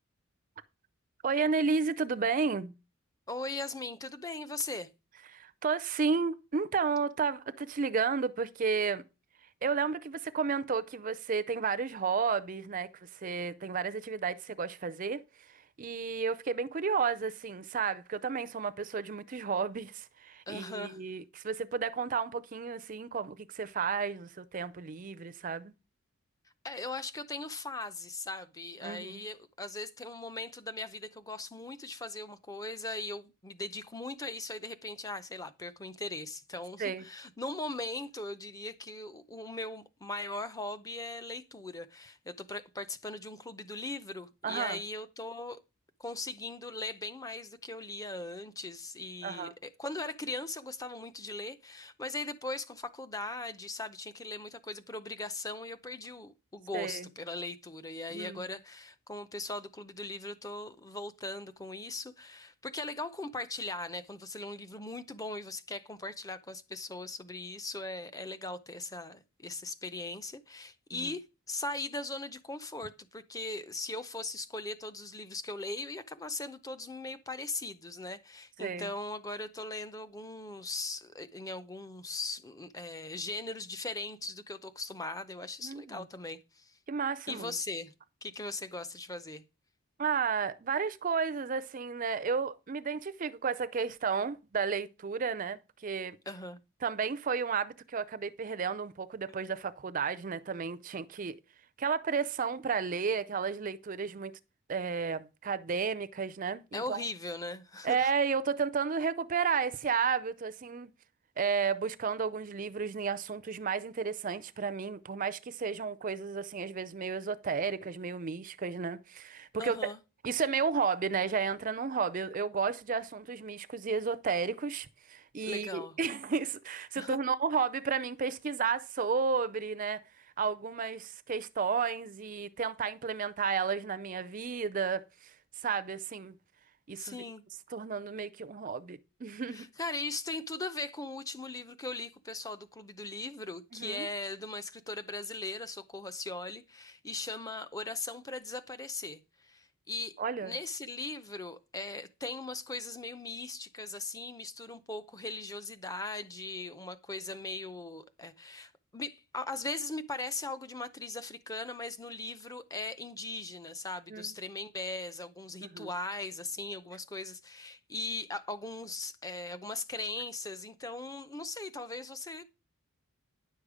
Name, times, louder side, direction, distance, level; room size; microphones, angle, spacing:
voice 1, 1.2-2.7 5.3-9.0 9.6-15.2 15.8-25.7 28.8-29.2 36.8-37.0 44.4-44.8 49.2-49.5 56.7-57.1 58.1-58.4 70.9-71.1 78.6-78.9 85.6-86.1 86.9-87.5 90.0-96.2 96.8-101.4 101.8-104.4 104.7-107.0 107.8-110.9 111.4-119.9 120.2-130.0 130.4-135.0 135.6-136.3 136.9-137.2 137.7-139.6 143.7-144.1 150.2-150.5 164.1-164.3 165.7-165.9, right 5 dB, 35° right, 0.4 m, -32 dB
voice 2, 3.3-4.9 20.5-21.0 26.6-45.6 46.0-86.8 87.3-87.9 88.2-89.4 96.3-96.6 106.7-108.1 119.6-120.0 125.4-126.0 127.0-127.2 137.0-137.4 139.5-172.4, left 2 dB, 15° left, 0.6 m, -39 dB
10.5 x 6.5 x 4.9 m
head